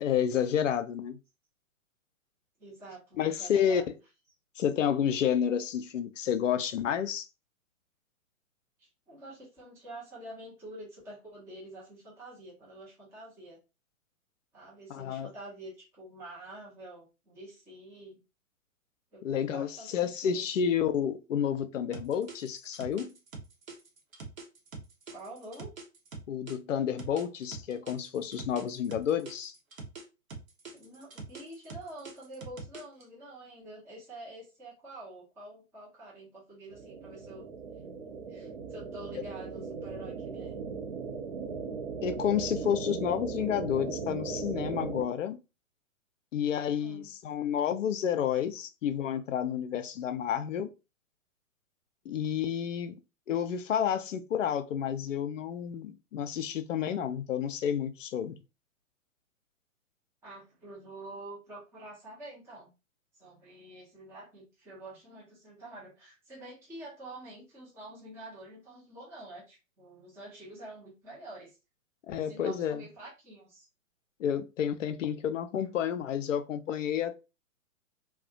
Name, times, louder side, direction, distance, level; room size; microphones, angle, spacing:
voice 1, 0.0-1.2 3.2-3.8 4.6-7.3 14.9-15.3 19.2-23.1 26.3-29.5 42.0-45.4 46.3-50.7 52.1-53.0 53.3-58.4 72.1-72.8 74.2-77.2, left 8 dB, 65° left, 0.5 m, -30 dB
voice 2, 2.6-3.9 8.8-13.6 14.5-18.2 19.1-20.5 25.1-25.7 30.7-37.5 38.3-40.6 46.8-47.1 60.2-62.7 63.1-71.6 72.1-73.7, right 1 dB, 5° right, 0.5 m, -47 dB
sound 1, 21.9-26.6 27.0-30.0 30.3-33.0, right 4 dB, 80° right, 0.9 m, -44 dB
sound 2, 36.7-45.0, right 5 dB, 55° right, 0.6 m, -38 dB
2.3 x 2.1 x 2.5 m
figure-of-eight pair, 120°, 41 cm